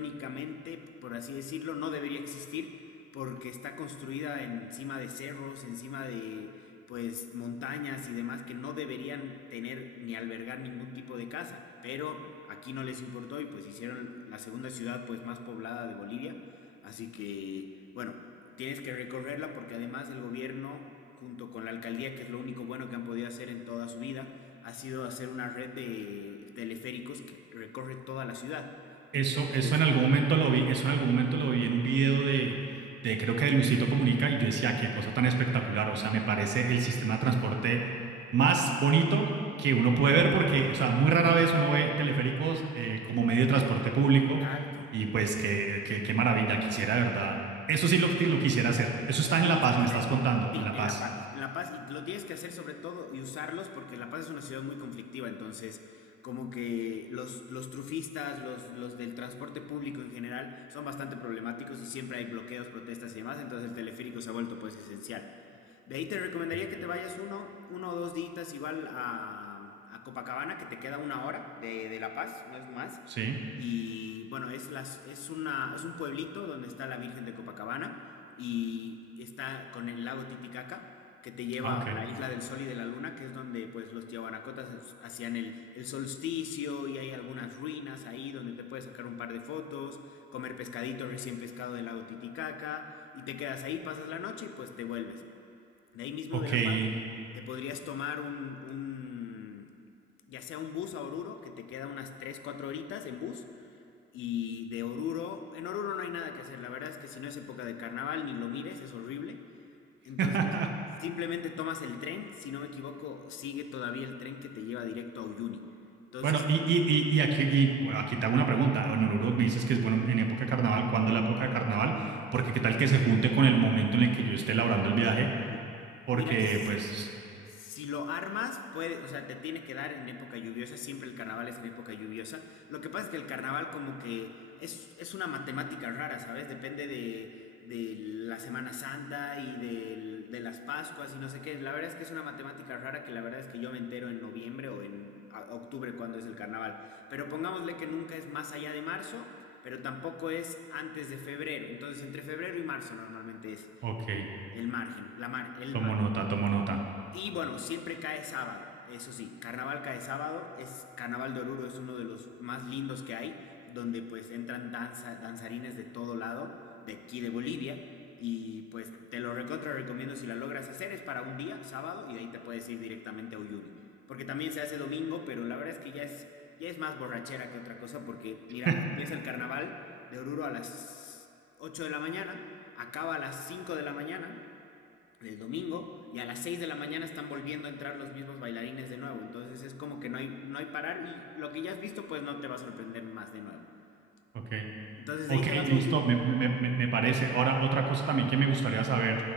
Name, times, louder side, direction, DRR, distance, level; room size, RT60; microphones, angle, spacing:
voice 1, 0.0-2.8 3.1-16.4 16.8-18.2 18.6-20.9 21.1-28.7 29.1-29.8 44.4-44.9 49.2-50.0 50.5-73.0 73.6-78.0 78.4-80.9 81.2-95.2 95.9-96.8 97.3-99.7 100.3-103.4 104.1-109.4 110.0-110.5 111.0-115.7 116.1-116.4 125.5-125.6 126.1-126.6 127.5-149.3 149.6-155.9 157.1-167.9 168.2-173.8 174.1-176.2 176.6-179.8 180.1-181.3 181.6-182.4 182.8-184.4 185.2-193.7 195.0-196.1, left 8 dB, 80° left, 7 dB, 0.5 m, -38 dB
voice 2, 29.1-32.6 33.0-37.8 38.3-44.4 44.9-47.4 47.7-51.0 73.2-73.4 81.6-81.7 96.5-96.9 110.2-110.7 116.2-125.3 126.1-127.1 153.8-154.2 155.7-156.8 178.7-178.8 194.5-194.7 195.3-199.2, right 5 dB, 60° right, 4 dB, 0.8 m, -26 dB
8.5 x 4.2 x 5.7 m, 2.7 s
cardioid pair, 90°, 20 cm